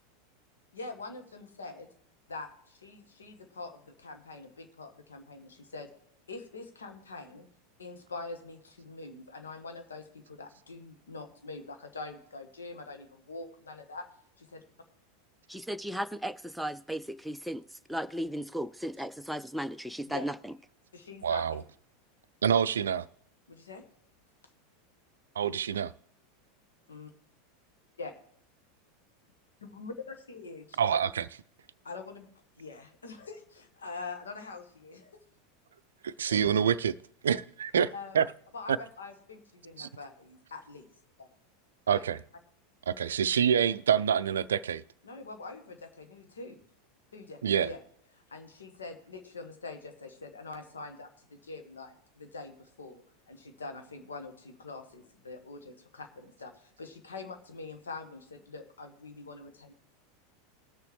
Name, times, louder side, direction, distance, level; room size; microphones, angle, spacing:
voice 1, 0.7-1.9 2.3-5.9 6.3-7.5 7.8-14.1 14.4-14.6 20.1-20.3 20.9-21.6 23.5-23.8 26.9-27.1 28.0-28.2 29.6-31.0 31.8-35.2 36.3-36.5 37.9-38.2 38.5-40.9 41.2-41.3 41.9-42.1 45.0-46.6 47.1-47.8 48.1-59.7, left 3 dB, 75° left, 1.4 m, -44 dB
voice 2, 15.5-17.6 17.9-20.3, right 1 dB, ahead, 0.4 m, -35 dB
voice 3, 21.2-21.6 22.4-23.1 25.4-25.9 30.8-31.3 36.0-36.9 37.2-38.3 38.7-38.8 39.8-39.9 41.9-42.2 42.9-44.8 47.4-47.7, right 8 dB, 70° right, 0.4 m, -26 dB
19.5 x 6.7 x 3.2 m
figure-of-eight pair, 85°, 0 cm